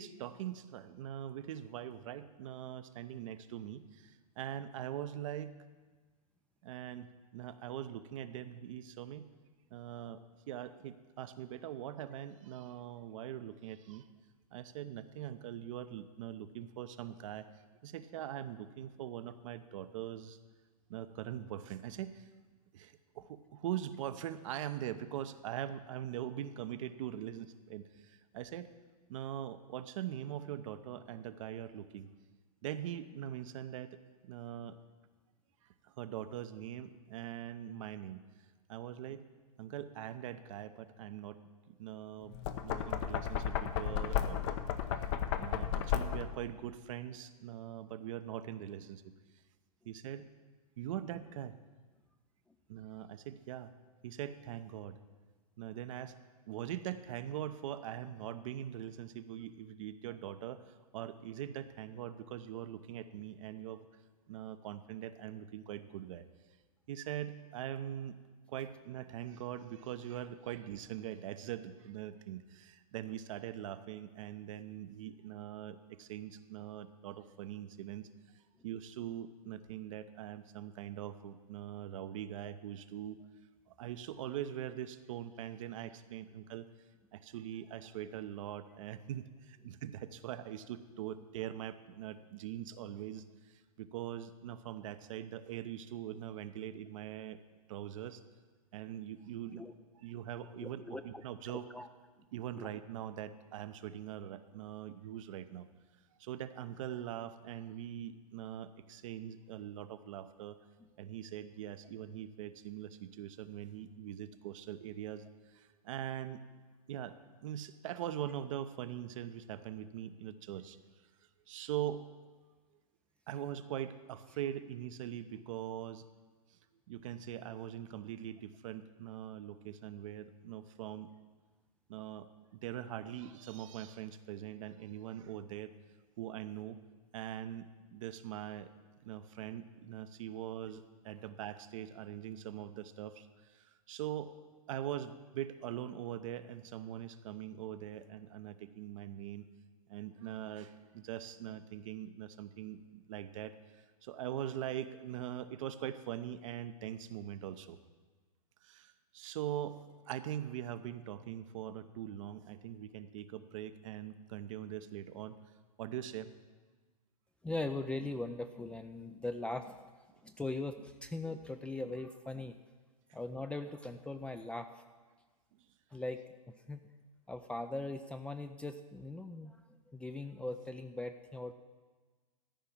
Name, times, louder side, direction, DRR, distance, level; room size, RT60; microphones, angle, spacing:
voice 1, 0.0-5.5 6.6-9.3 9.7-10.2 10.5-14.1 14.5-17.5 17.8-20.4 20.9-22.3 22.7-28.7 29.1-32.1 32.6-33.9 34.2-34.8 35.8-38.2 38.7-39.2 39.6-41.4 41.8-42.4 42.6-44.6 45.4-49.0 49.8-50.3 50.8-51.6 52.7-53.7 54.0-55.0 55.6-56.1 56.5-63.9 64.3-66.3 66.9-68.2 68.5-78.1 78.6-83.2 83.7-86.7 87.1-97.4 97.7-98.2 98.7-99.6 100.0-101.7 102.3-105.7 106.2-110.6 111.0-116.4 116.9-120.8 121.5-122.0 123.3-126.0 126.9-131.1 131.9-132.3 132.5-135.7 136.2-136.8 137.1-138.7 139.0-144.3 144.7-149.4 149.9-157.8 158.6-159.8 160.1-165.4 165.8-166.3, right 11 dB, 55° right, 11 dB, 0.8 m, -42 dB
Knock, 42.3-46.4, left 9 dB, 50° left, 0.9 m, -34 dB
voice 2, 100.6-101.2 101.5-101.9 102.6-102.7 167.4-169.8 170.2-172.6 173.1-174.7 175.9-176.8 177.3-179.6 179.9-181.5, left 2 dB, 5° left, 8 dB, 0.4 m, -40 dB
14.0 x 5.6 x 8.7 m, 1.3 s
hypercardioid pair, 110°, 20 cm